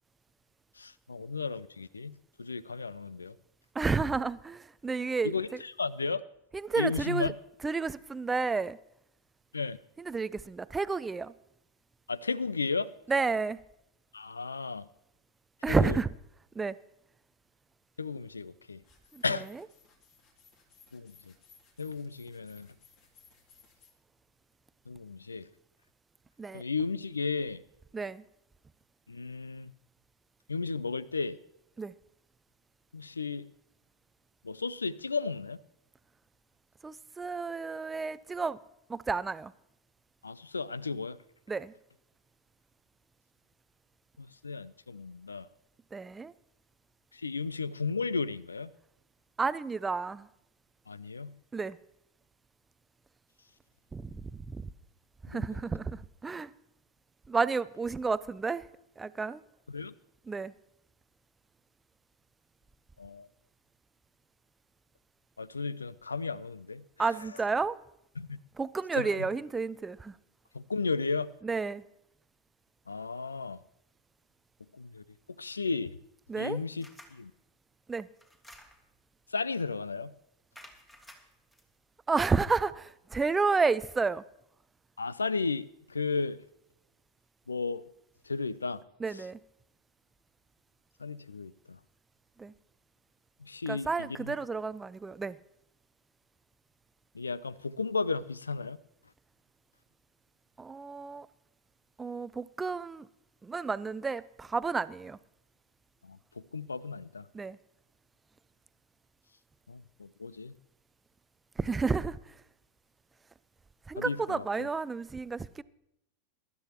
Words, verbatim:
아, 어느 나라 음식이지? 도저히 감이 안 오는데요. 근데 이게 이거 힌트 제- 주면 안 돼요? 힌트를 드리고 너무 싶- 드리고 싶은데 네. 힌트 드리겠습니다. 태국이에요. 아, 태국이에요? 네, 아, 네, 태국 음식, 오케이. 네. 태국 음식. 태국 음식이면은, 태국 음식. 네, 이 음식에, 네, 음, 이 음식을 먹을 때, 네. 혹시, 뭐, 소스에 찍어 먹나요? 소스에 찍어 먹지 않아요. 아, 소스 안 찍어 먹어요? 네, 소스에 안 찍어 먹는다. 네. 혹시 이 음식은 국물 요리인가요? 아닙니다. 아니에요? 네. 많이 오신 것 같은데? 약간? 그래요? 네. 어, 아, 도저히 저는 감이 안 오는데. 아, 진짜요? 볶음 요리예요. 힌트, 힌트. 볶음 요리예요? 네. 아, 볶음 요리. 혹시 이 네? 음식 네. 쌀이 들어가나요? 재료에 있어요. 아, 쌀이 그 뭐 재료에 있다. 네네. 쌀이 재료에 있다. 네. 혹시 그러니까 쌀 이게 그대로 들어가는 거 아니고요. 네. 이게 약간 볶음밥이랑 비슷하나요? 어, 어, 볶음은 맞는데 밥은 아니에요. 아, 볶음밥은 아니다. 네. 어, 뭐, 뭐지? 답이 생각보다 있어요. 마이너한 음식인가 싶긴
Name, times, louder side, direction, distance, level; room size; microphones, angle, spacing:
voice 1, 0.8-3.4 5.2-6.2 6.8-7.4 9.5-9.8 12.1-12.9 14.1-14.9 15.7-16.0 18.0-18.8 19.2-19.5 20.9-21.3 21.8-22.7 24.9-25.5 26.5-27.6 29.1-29.7 30.5-31.4 32.9-33.5 34.4-35.6 40.2-41.2 44.2-45.5 47.1-48.7 50.9-51.4 55.3-55.6 59.7-59.9 63.0-63.3 65.4-67.4 68.2-68.4 69.0-69.3 70.5-71.3 72.9-73.6 74.7-76.0 76.4-77.3 79.3-80.1 85.0-86.4 87.5-87.8 88.2-88.8 89.1-89.3 91.0-91.8 93.4-94.4 97.1-98.8 106.0-107.3 109.7-110.5 114.0-114.7, left 4 dB, 75° left, 0.4 m, -34 dB
voice 2, 3.8-5.3 6.5-7.3 7.6-8.8 10.1-11.3 13.1-13.6 15.6-16.1 16.6-16.8 19.1-19.2 26.4-26.6 27.9-28.2 31.8-31.9 36.8-38.6 38.9-39.5 41.5-41.7 45.9-46.3 49.4-50.3 51.5-51.8 53.9-54.7 55.3-56.5 57.3-58.6 59.0-59.4 60.3-60.5 67.0-67.8 68.6-70.1 71.4-71.8 76.3-76.6 77.9-78.1 82.1-84.2 89.0-89.4 92.4-92.5 93.7-95.4 100.6-101.3 102.0-103.1 103.4-105.2 107.3-107.6 111.6-112.2 113.9-115.6, right 4 dB, 15° right, 0.4 m, -31 dB
sound 1, 18.8-23.9, left 5 dB, 40° left, 2.5 m, -62 dB
sound 2, 76.8-77.2 78.2-79.0 79.5-79.8 80.5-81.6, equal, 5° left, 1.7 m, -53 dB
22.5 x 12.0 x 3.0 m
figure-of-eight pair, 90°, 0 cm